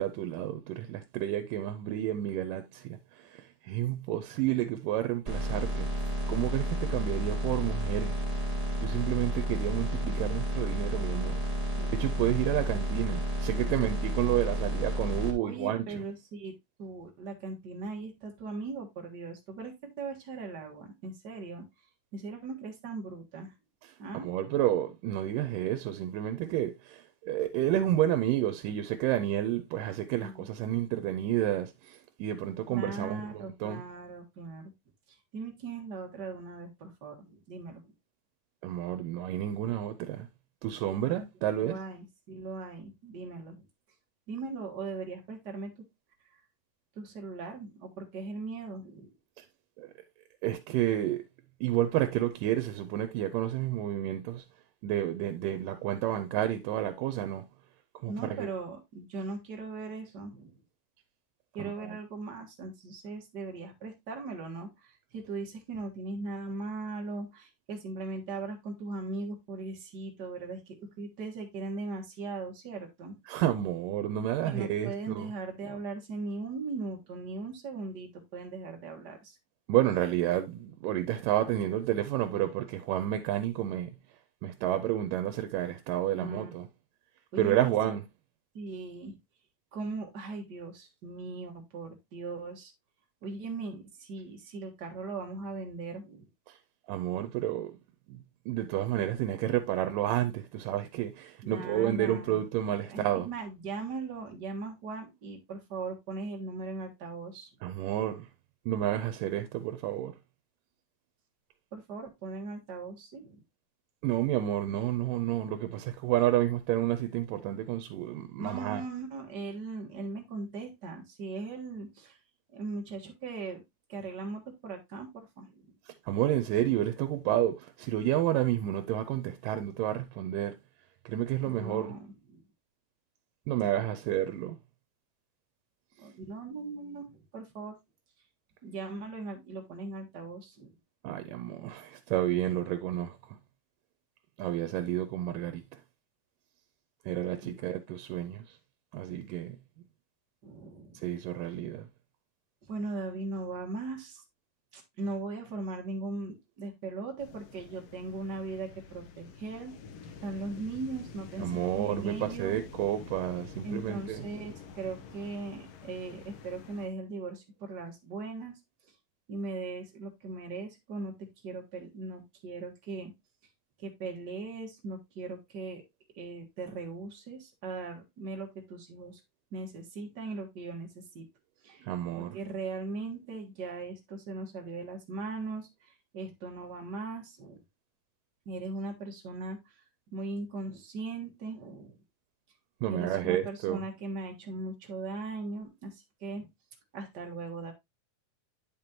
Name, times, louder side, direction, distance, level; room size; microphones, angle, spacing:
voice 1, 0.0-5.9 6.3-8.2 8.8-11.4 11.9-15.9 24.1-33.8 38.6-40.3 40.6-41.8 49.4-49.5 49.8-49.9 50.4-51.2 51.6-54.4 54.8-57.5 58.0-58.5 61.6-62.0 73.3-75.3 79.7-84.0 84.4-86.7 87.4-88.0 96.5-96.6 96.9-97.7 98.1-98.2 98.5-103.3 107.6-108.3 108.7-110.1 114.0-118.8 126.1-130.5 131.1-131.9 133.5-134.6 141.0-143.2 144.4-145.6 147.1-148.6 148.9-149.6 151.0-151.9 161.4-164.2 181.9-182.4 192.8-193.8, right 13 dB, 90° right, 2.3 m, -30 dB
sound 1, 5.3-15.3, equal, 70° right, 0.3 m, -31 dB
voice 2, 15.4-21.6 22.1-23.5 24.0-24.3 30.2-30.5 32.7-34.7 35.3-37.9 41.6-43.6 44.3-45.7 46.3-46.4 46.9-49.1 58.1-60.6 61.5-73.2 74.4-79.4 86.1-86.6 87.3-87.7 88.5-89.2 89.7-92.7 93.2-96.3 101.4-102.4 102.9-107.5 111.7-113.4 118.4-122.2 122.5-123.6 123.9-125.7 131.4-132.4 136.0-137.8 138.6-140.7 147.4-147.7 150.4-151.0 152.6-154.2 154.7-159.7 160.2-162.6 163.6-168.6 169.3-171.1 171.4-173.1 173.8-175.8 176.1-179.2 179.5-181.3 181.6-181.9 182.2-187.6 188.4-189.6 190.1-192.0 192.9-196.5 196.9-197.7, right 3 dB, 40° right, 1.6 m, -39 dB
sound 2, 157.2-166.9, left 5 dB, 70° left, 1.5 m, -47 dB
9.2 x 5.2 x 2.8 m
omnidirectional pair, 3.8 m